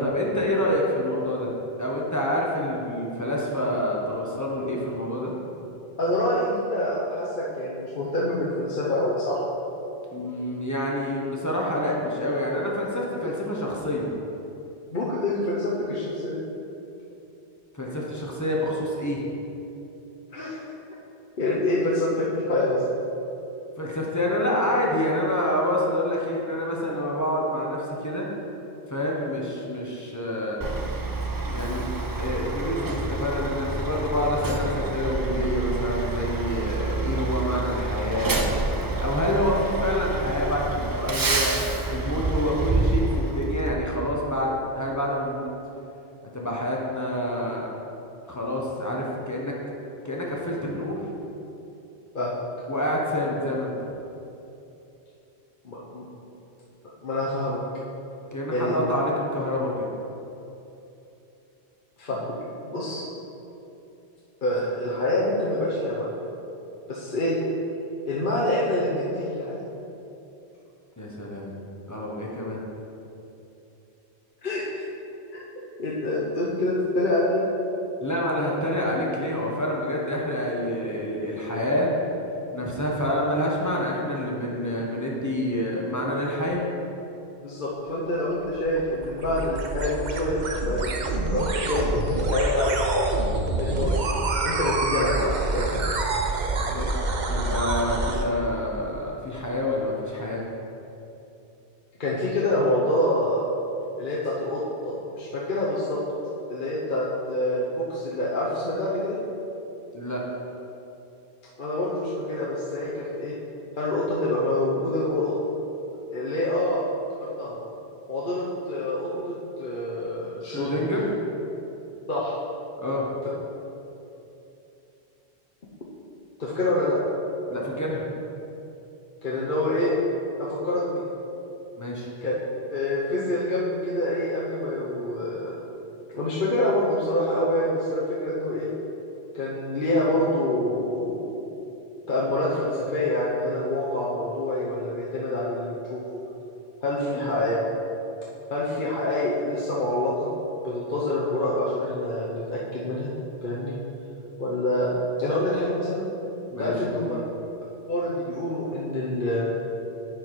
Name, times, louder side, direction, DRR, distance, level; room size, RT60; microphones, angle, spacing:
voice 1, 0.0-1.5 1.8-5.3 10.1-14.1 17.7-19.2 23.8-28.3 28.9-30.8 31.4-31.9 32.2-38.5 39.0-41.6 41.9-45.5 46.3-47.7 48.3-49.6 50.0-51.0 52.7-53.7 58.3-59.9 71.0-71.5 71.9-72.6 78.0-81.9 82.5-86.6 96.5-96.9 97.3-100.5 109.9-110.2 120.4-121.1 122.8-123.1 127.5-128.0 131.8-132.1 147.0-147.2 156.5-157.1, left 1 dB, 15° left, -3 dB, 1.1 m, -27 dB
voice 2, 6.0-9.4 14.9-16.4 20.3-20.6 21.4-22.8 52.1-52.3 55.6-56.1 56.8-57.6 58.5-58.8 62.0-62.2 62.6-63.0 64.4-66.1 66.9-67.4 68.1-69.7 74.4-74.6 75.8-77.5 87.4-90.4 90.6-93.1 93.6-95.8 102.0-103.4 104.0-106.0 106.5-109.2 111.6-113.3 113.8-115.4 116.1-116.8 117.2-117.6 118.1-119.3 119.6-120.9 122.1-122.4 126.4-127.0 129.2-130.0 130.4-131.0 132.2-132.3 132.7-135.5 136.1-138.7 139.3-141.4 142.1-146.0 146.8-147.6 148.5-150.3 150.6-153.1 153.4-153.8 154.4-156.1 156.6-157.2 157.9-159.4, left 1 dB, 50° left, -6 dB, 1.1 m, -26 dB
Truck, 30.6-43.7, right 3 dB, 30° right, 0.4 m, -28 dB
sound 1, 88.4-98.2, right 3 dB, 50° right, 0.8 m, -27 dB
9.6 x 5.0 x 4.7 m, 2.9 s
omnidirectional pair, 1.1 m